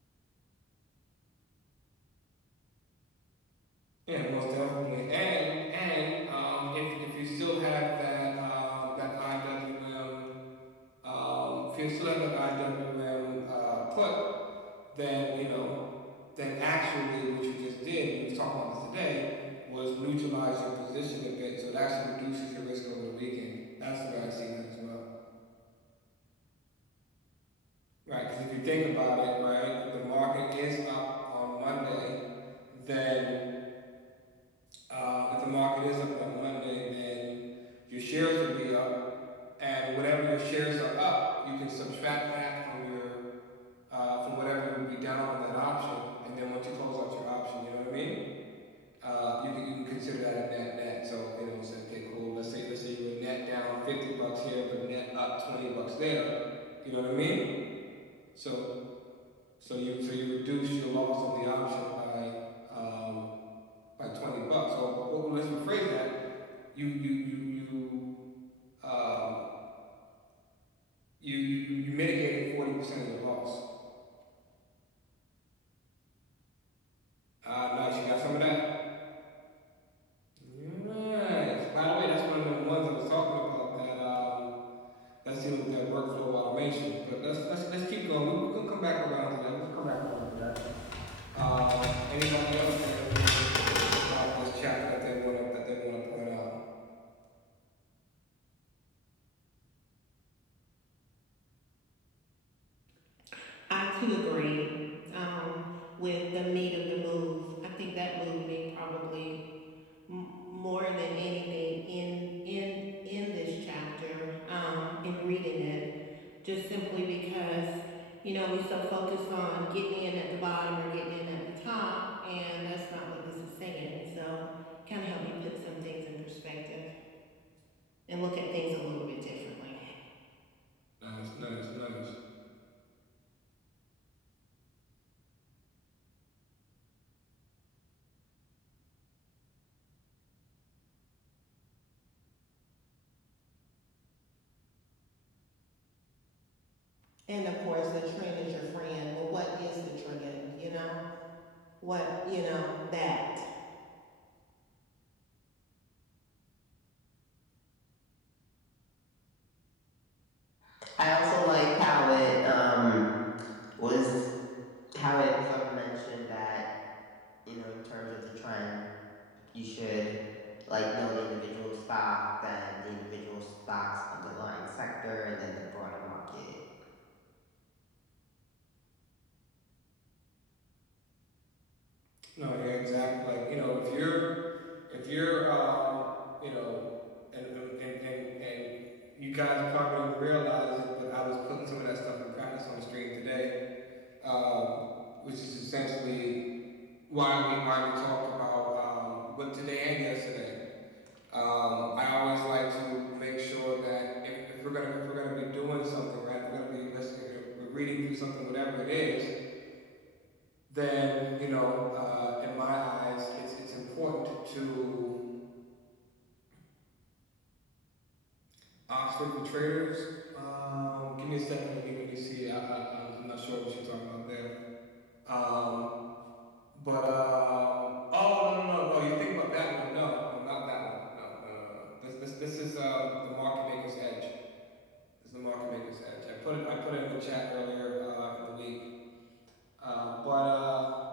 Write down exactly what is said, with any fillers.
Yeah, most definitely. And and um, if if you still have that um, that I W M, um, if you still have that I W M uh, put, then you know, then actually what you just did, we was talking about this today, was neutralize your position a bit, so it actually reduces your risk over the weekend. That's the way I see that as well. Right, because if you think about it, right, the market is up on Monday, then uh, if the market is up on Monday, then your shares will be up, and whatever your shares are up, you can subtract that from your uh, from whatever would be down on that option, and then once you close out your option, you know what I mean? Uh, you can you can consider that a net net. So you know, say okay, cool. Let's say let's say you were net down fifty bucks here, but net up twenty bucks there. You know what I mean? So so you so you reduce your loss on the option by um, by twenty bucks. So well, let's rephrase that. You you you you um, you you, you mitigated forty percent of your loss. Uh, nice. You got some of that. Nice. By the way, that's one of the ones I was talking about. That um, that's dealing with that workflow automation. But let's let's let's keep going. We're gonna come back around to that. Let's come back around to that. Uh, anybody else about this chapter that they want to that they want to point out? I too agree um, with the meat of the move. I think that moved me probably m- more than anything in in in this chapter. Um, in reading it, just simply because you know we so focused on getting in at the bottom or getting in at the top, and that's not what this is saying. So, kind of helped me put some things in perspective and look at things a little bit differently. Nice, nice, nice. And of course, the trend is your friend. Well, what is the trend? You know, what you know that. I also like how it um, was how it sort of mentioned that you know in terms of the trend, you should like know the individual stock, then the individual stock's underlying sector, and then the broader market. No, yeah, exactly. Like you know, if you're if you're um, you know, and and, and and you guys probably don't realize it, but I was putting some of that stuff in practice on the stream today, um, which is essentially why we why we talked about um, what today and yesterday. Um, I always like to make sure that if, if we're gonna if we're gonna be doing something, right? If we're gonna be listening, if we're reading through something, whatever it is, then you know, uh, in my eyes, it's it's important to Oxford for Traders. Um, give me a second. Let me, let me see. I, I, I'm not sure what you're talking about there. Um, but uh, oh no no no no! You think about that one? No, no, not that one. No, no, no, no. This this this is uh, the Market Maker's Edge. This is the Market Maker's Edge. I put it I put it in the chat earlier uh, in the week. Uh, but uh,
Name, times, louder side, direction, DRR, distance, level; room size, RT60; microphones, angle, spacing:
voice 1, 4.1-10.3 11.0-14.2 14.9-15.8 16.4-19.3 19.7-23.5 23.8-25.0 28.1-32.2 32.7-33.4 34.9-37.4 37.9-38.9 39.6-43.2 43.9-48.1 49.0-56.3 56.8-57.4 58.4-58.7 59.6-62.3 62.6-63.3 64.0-66.1 66.7-68.0 68.8-69.4 71.2-73.6 77.4-78.6 80.5-84.5 85.2-90.6 91.3-93.5 94.0-96.5 131.0-132.1 182.4-184.3 184.9-186.0 186.4-186.8 187.3-188.7 189.2-193.5 194.2-194.8 195.2-196.4 197.1-200.5 201.3-209.3 210.7-215.1 218.9-220.0 220.3-224.5 225.2-225.9 226.7-234.3 235.2-238.7 239.8-240.9, equal, 65° right, -3 dB, 1.3 m, -33 dB
sound 1, 89.9-95.3, left 2 dB, 70° left, 1.1 m, -33 dB
voice 2, 103.3-104.7 105.1-105.6 106.0-109.4 110.1-112.8 113.0-115.9 116.4-124.5 124.9-126.9 128.1-129.9 147.3-151.0 151.8-153.5, equal, 45° right, -3 dB, 1.3 m, -35 dB
voice 3, 160.6-163.1 163.8-164.3 164.9-166.6 167.5-168.8 169.5-170.1 170.7-176.5, left 1 dB, 35° left, -4 dB, 1.3 m, -31 dB
6.8 x 4.7 x 4.9 m, 2.1 s
head